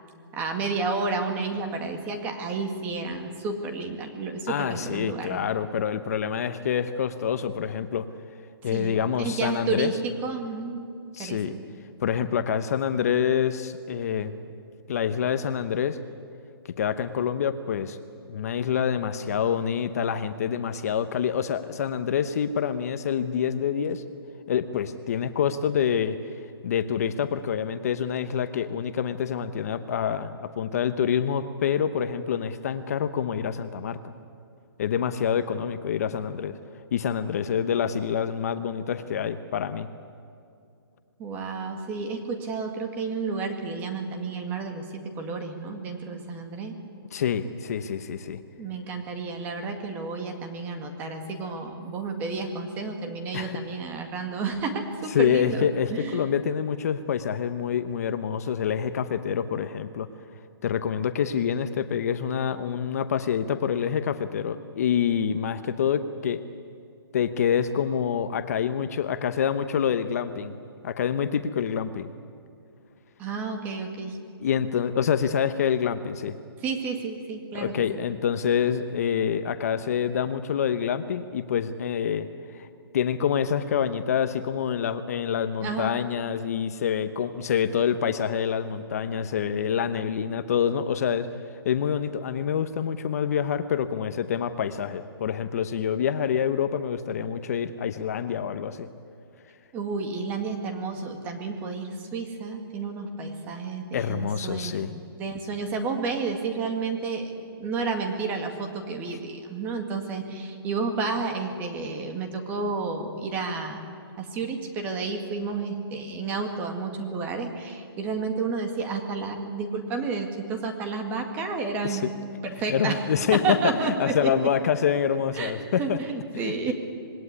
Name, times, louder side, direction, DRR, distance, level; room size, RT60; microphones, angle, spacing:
voice 1, 0.3-5.4 8.6-10.9 11.2-11.6 41.2-46.8 48.6-56.3 73.2-74.2 76.6-77.7 85.6-86.0 99.7-107.3 107.6-113.8 114.2-122.0 122.4-123.0 123.3-124.5 125.3-126.7, right 4 dB, 15° right, 4 dB, 2.0 m, -31 dB
voice 2, 4.5-8.0 8.6-9.9 11.1-11.6 12.0-14.5 14.9-16.0 16.8-18.0 18.3-24.0 24.5-26.2 26.6-34.1 34.8-36.6 36.9-39.9 47.1-48.4 53.3-53.6 55.1-60.1 60.6-66.4 67.1-70.6 70.8-72.1 74.4-76.4 77.5-82.3 82.5-82.7 82.9-91.3 91.6-98.9 103.9-104.9 121.8-122.1 122.7-123.4 123.8-126.0 126.3-126.5, left 8 dB, 40° left, 10 dB, 0.9 m, -26 dB
26.5 x 20.5 x 9.8 m, 2.5 s
hypercardioid pair, 170°, 13 cm